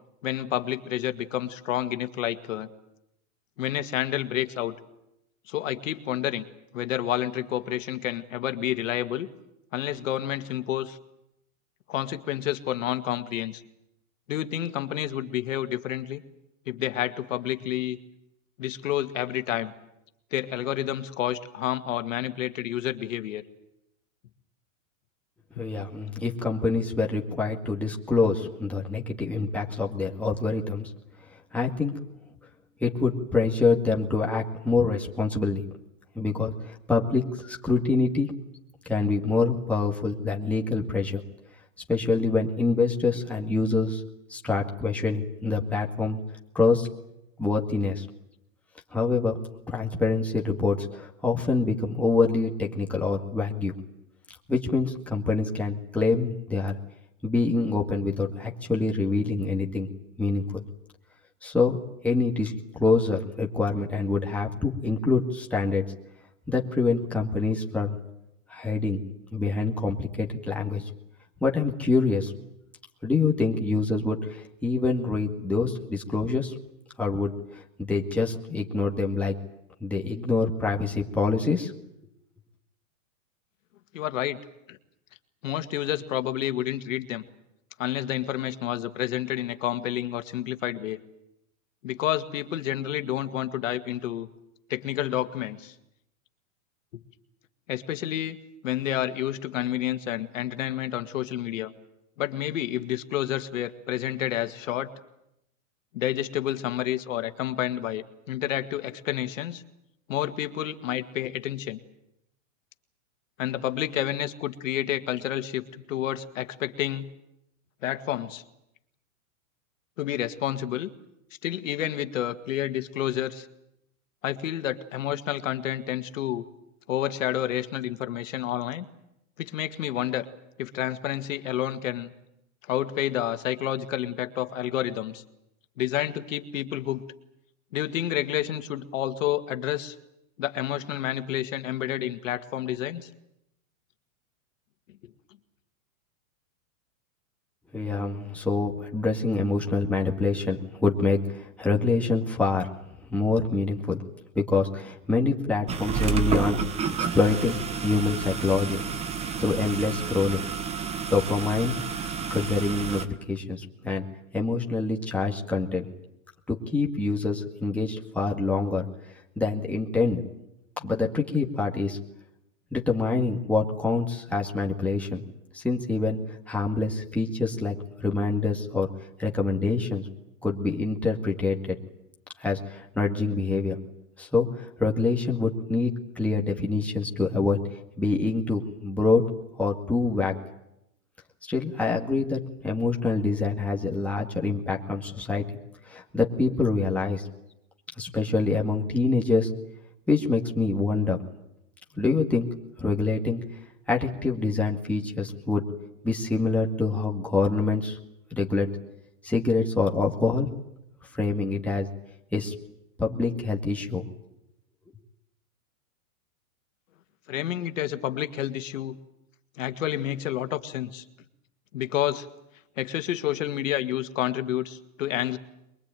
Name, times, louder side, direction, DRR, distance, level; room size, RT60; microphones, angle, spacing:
voice 1, 0.2-2.7 3.6-4.7 5.5-6.4 6.7-9.3 9.7-11.0 11.9-13.6 14.3-16.2 16.7-18.0 18.6-19.7 20.3-23.4 25.6-25.7 83.9-84.4 84.7-84.8 85.4-87.2 87.8-91.0 91.8-94.3 94.7-95.7 97.7-98.4 98.6-101.7 102.2-104.9 105.9-109.6 110.1-111.8 113.4-117.1 117.8-118.4 120.0-120.9 121.4-123.5 124.2-126.4 126.9-128.8 129.4-130.3 130.6-132.1 132.7-135.2 135.8-137.0 137.7-140.0 140.4-143.1 217.3-219.0 219.6-221.0 221.7-222.3 222.8-225.4, left 12 dB, 65° left, 9 dB, 2.0 m, -29 dB
voice 2, 25.6-30.8 31.5-32.0 32.8-35.6 36.2-38.3 38.9-41.2 41.9-44.0 44.3-46.2 46.5-46.9 47.4-48.1 48.9-49.4 49.7-53.7 54.5-56.8 57.2-59.9 60.2-60.6 61.4-61.8 62.0-65.9 66.5-68.0 68.5-69.0 69.3-70.8 71.4-72.3 73.0-76.5 77.0-79.4 79.8-81.7 147.7-152.7 153.1-154.0 154.4-156.6 156.9-158.8 159.4-160.5 161.1-161.7 162.3-164.0 164.3-165.9 166.5-168.9 169.4-170.2 170.8-172.0 172.7-175.2 175.5-176.2 176.5-178.9 179.2-180.1 180.4-181.8 182.4-183.8 184.2-187.6 188.0-189.2 189.6-190.4 191.4-195.6 195.9-197.3 198.0-199.5 200.1-201.2 201.9-202.5 202.8-203.4 203.9-205.6 206.0-208.0 208.3-208.7 209.2-210.5 211.1-211.9 212.3-212.5 213.0-214.0, left 3 dB, 5° left, -1 dB, 2.1 m, -26 dB
sound 1, 155.7-163.1, right 7 dB, 15° right, 1.1 m, -30 dB
23.0 x 22.5 x 9.1 m, 0.84 s
hypercardioid pair, 145°, 42 cm